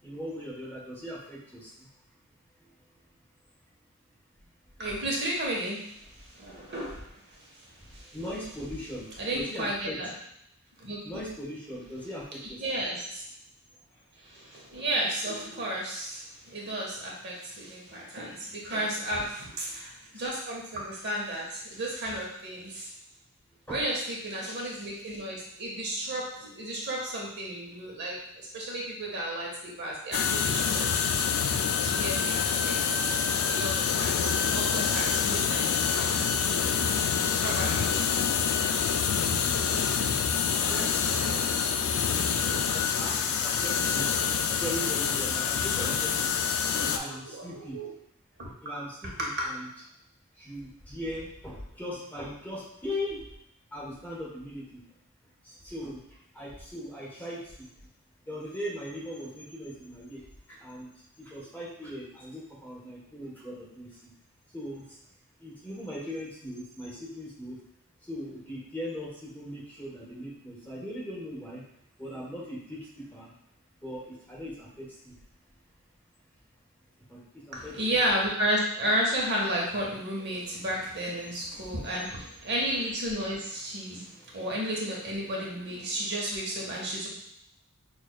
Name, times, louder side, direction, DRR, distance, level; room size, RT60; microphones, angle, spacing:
voice 1, 0.0-1.9 7.9-10.0 11.0-12.8 20.1-20.2 23.7-23.8 40.6-46.3 46.7-47.8 48.6-49.7 50.3-53.2 53.7-54.8 55.4-56.0 56.3-57.7 58.3-60.9 61.2-64.1 64.5-65.0 65.4-67.6 68.0-71.6 72.0-73.3 73.8-75.1 77.1-78.0 84.1-84.2, equal, 10° left, -6 dB, 1.2 m, -39 dB
voice 2, 4.8-8.1 9.2-10.1 10.8-11.0 12.6-13.2 14.2-22.9 23.7-31.1 31.8-33.0 33.5-36.1 37.4-38.1 47.3-47.9 48.4-48.5 49.2-49.5 77.5-87.1, right 1 dB, 55° right, -2 dB, 0.9 m, -33 dB
sound 1, 30.1-47.0, left 7 dB, 70° left, 0.3 m, -27 dB
6.1 x 2.4 x 2.3 m, 0.78 s
head